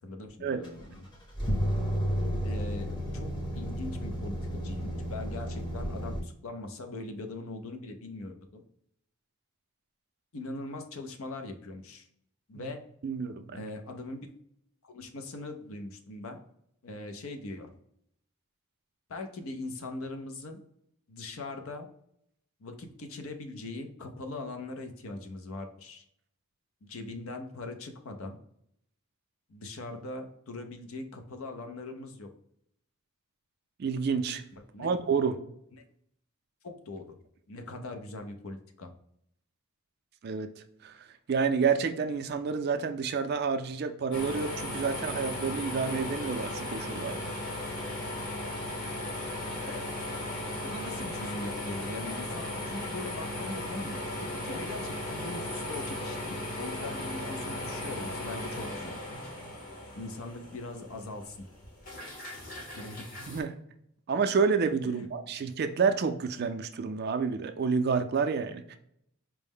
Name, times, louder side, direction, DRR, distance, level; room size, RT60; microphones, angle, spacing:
voice 1, 0.0-1.0 2.4-8.6 10.3-12.1 12.5-12.8 13.5-14.3 14.8-16.4 16.8-17.7 19.1-20.6 21.1-21.9 22.6-26.0 26.9-28.4 29.5-32.3 34.7-34.9 35.7-35.8 36.6-37.0 37.5-38.9 49.6-49.8 50.6-59.0 60.0-61.5 62.5-63.3 64.8-65.4, left 2 dB, 70° left, 5 dB, 0.6 m, -41 dB
sound 1, 0.6-6.2, equal, 20° left, 0.9 m, -32 dB
voice 2, 13.0-13.6 33.8-34.4 34.8-35.3 40.2-40.5 40.8-40.9 41.3-47.3 63.3-63.5 64.1-68.8, right 5 dB, 50° right, 8 dB, 0.3 m, -29 dB
sound 2, 44.1-63.4, left 1 dB, 40° left, 1.1 m, -37 dB
4.5 x 2.1 x 3.5 m, 0.73 s
head